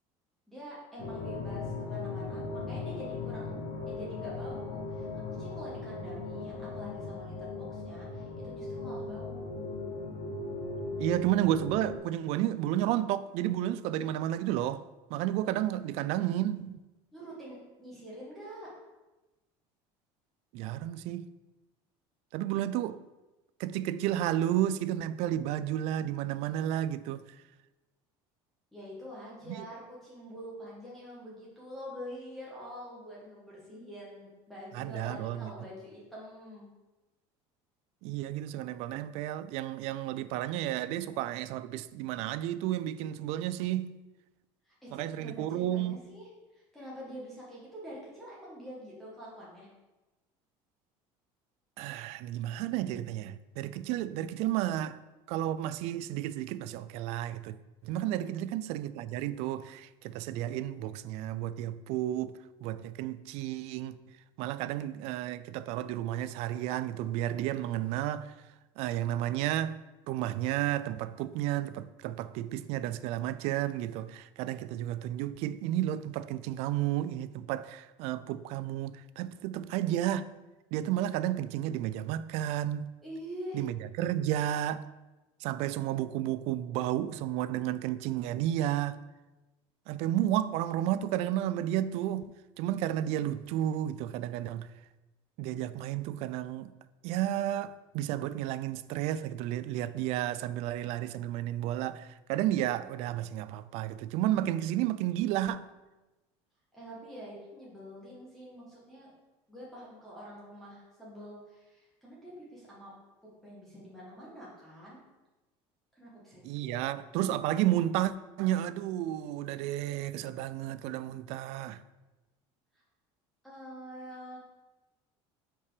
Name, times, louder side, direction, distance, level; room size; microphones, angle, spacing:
voice 1, 0.5-3.5 3.9-9.5 17.1-18.7 28.7-36.7 44.7-49.7 57.9-58.2 83.0-83.6 106.7-109.1 109.5-112.9 113.4-115.0 115.9-116.8 122.7-122.8 123.4-124.4, equal, ahead, 1.8 m, -46 dB
sound 1, 1.0-12.0, left 3 dB, 60° left, 1.4 m, -38 dB
voice 2, 11.0-14.8 15.1-16.8 20.5-21.3 22.3-23.0 23.6-27.3 34.7-35.5 38.0-44.0 44.9-46.0 51.8-55.0 55.3-57.6 57.8-64.0 64.4-68.3 68.8-69.8 70.1-80.3 80.7-83.0 83.5-84.9 85.4-89.0 89.9-94.7 95.4-96.7 97.0-105.6 116.4-121.8, right 12 dB, 60° right, 0.4 m, -32 dB
5.6 x 4.9 x 5.1 m
cardioid pair, 155°, 12 cm